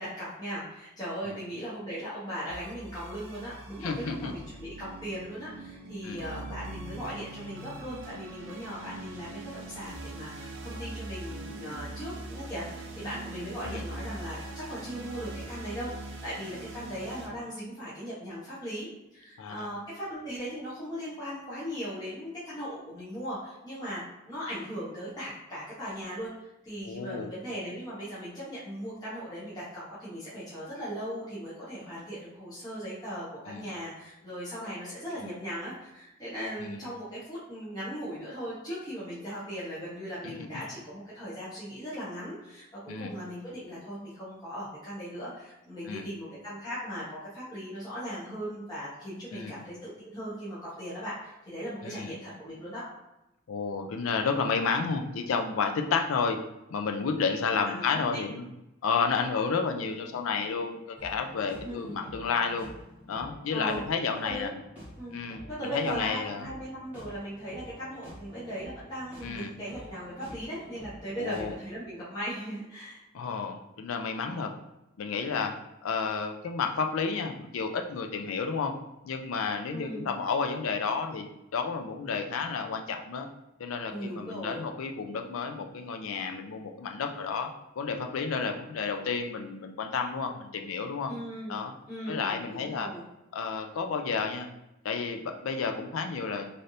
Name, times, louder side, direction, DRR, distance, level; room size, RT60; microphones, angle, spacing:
voice 1, 0.0-26.3 26.6-52.8 57.6-58.2 61.6-61.9 63.5-63.8 64.2-64.5 65.0-65.2 65.5-73.0 79.7-80.1 83.9-84.6 91.1-91.6 91.9-93.0, equal, 20° left, -11 dB, 0.9 m, -38 dB
sound 1, 2.5-17.3, right 2 dB, 60° right, 0.5 m, -42 dB
voice 2, 3.8-4.3 6.0-6.2 13.6-13.8 19.4-19.7 26.8-27.3 33.5-33.7 35.2-35.3 36.6-36.8 42.9-43.1 45.9-46.1 49.3-49.5 51.8-52.1 53.5-56.4 56.7-58.5 58.8-62.7 63.1-64.5 65.1-65.4 65.7-66.5 69.2-69.5 71.2-71.6 73.1-74.5 75.0-75.5 75.8-78.7 79.0-81.3 81.5-83.3 83.6-87.5 87.8-91.1 91.5-91.7 92.1-92.9 93.3-94.5 94.8-96.6, left 5 dB, 75° left, 5 dB, 0.4 m, -31 dB
sound 2, 61.0-71.6, equal, 10° right, 0.9 m, -48 dB
3.3 x 2.6 x 2.7 m, 0.93 s
head